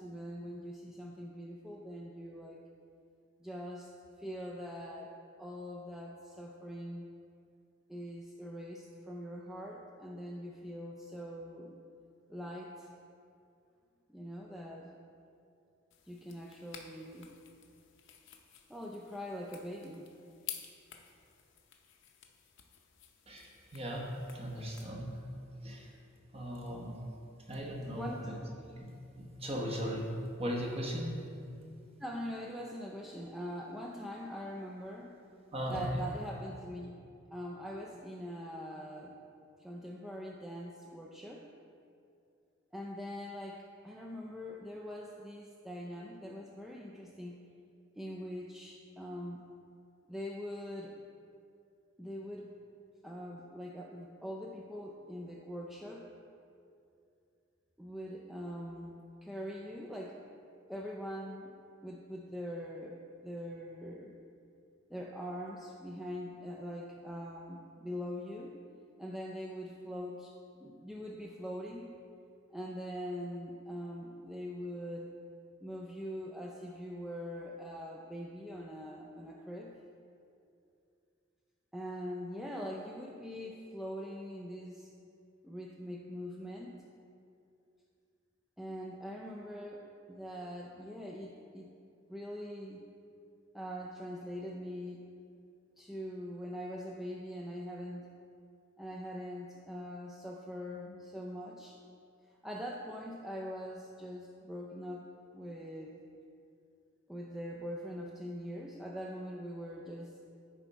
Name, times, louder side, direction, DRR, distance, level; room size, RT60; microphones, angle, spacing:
voice 1, 0.0-2.6 3.4-3.9 4.2-5.1 5.4-7.1 7.9-11.7 12.3-12.9 14.1-14.9 16.1-17.3 18.7-20.1 27.9-28.5 32.0-35.2 35.7-37.0 37.3-39.2 39.6-41.5 42.7-47.5 48.0-49.4 50.1-50.9 52.0-52.5 53.0-56.1 57.8-60.2 60.7-61.5 61.8-64.1 64.9-68.5 69.0-70.3 70.6-71.9 72.5-75.1 75.6-79.8 81.7-84.9 85.4-86.8 88.6-91.7 92.1-92.9 93.5-95.0 95.8-98.1 98.8-101.8 102.2-105.1 105.3-106.0 107.1-110.2, equal, ahead, -2 dB, 0.4 m, -43 dB
sound 1, 15.9-24.9, left 9 dB, 65° left, 0.7 m, -52 dB
voice 2, 23.3-25.2 25.6-25.9 26.3-27.0 27.5-28.3 28.7-28.9 29.1-30.1 30.4-31.3 35.5-36.0, equal, 30° right, -1 dB, 1.0 m, -38 dB
10.0 x 4.4 x 4.1 m, 2.5 s
head